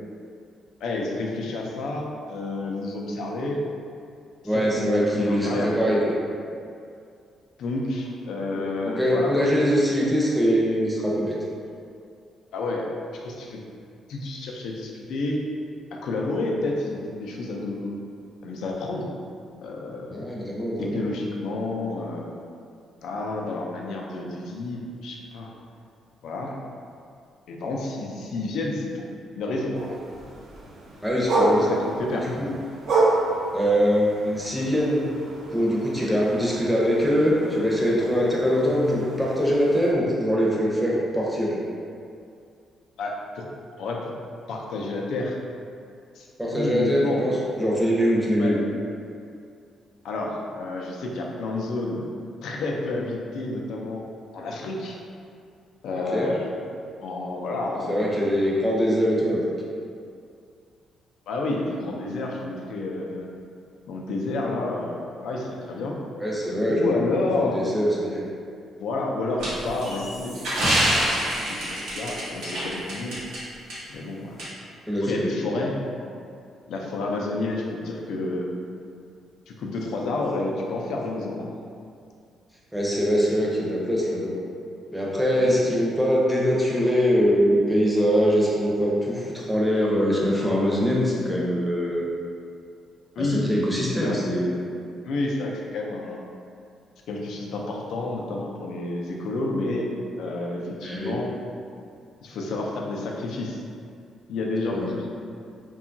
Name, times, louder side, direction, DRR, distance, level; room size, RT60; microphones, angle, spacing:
voice 1, 0.8-3.6 4.4-5.7 7.6-9.4 12.5-12.9 13.2-13.6 14.1-15.4 15.9-18.0 18.4-19.1 19.6-20.3 20.8-22.3 23.0-25.5 26.2-26.5 27.5-29.0 29.3-30.0 31.4-32.3 43.0-43.5 43.8-44.0 44.5-45.4 46.2-46.3 46.5-47.2 48.4-48.6 50.0-52.0 52.4-54.1 54.3-55.0 55.8-56.5 57.0-58.0 61.3-63.3 63.9-66.0 66.7-67.6 68.8-70.5 70.9-71.1 71.4-73.2 73.9-74.4 75.0-75.7 76.0-76.1 76.7-78.5 79.5-81.5 85.4-85.6 93.2-93.5 94.0-94.2 95.0-96.2 97.1-99.9 100.2-101.3 102.2-103.6 104.3-105.1, left 2 dB, 75° left, -1 dB, 0.4 m, -30 dB
voice 2, 4.4-6.2 8.5-11.3 20.1-21.0 28.4-28.5 31.0-31.7 32.1-32.5 33.5-35.1 35.5-41.7 46.4-48.6 56.1-56.3 57.9-59.4 66.2-68.3 74.9-75.6 82.7-84.3 84.9-92.2 93.2-94.6 100.8-101.2 104.7-104.9, equal, ahead, -5 dB, 0.6 m, -23 dB
sound 1, 29.7-39.9, right 2 dB, 65° right, 0.5 m, -29 dB
sound 2, 69.4-73.4 73.7-73.8 74.4-74.5, right 1 dB, 85° right, 0.9 m, -26 dB
2.8 x 2.3 x 2.5 m, 2.4 s
cardioid pair, 90°, 0 cm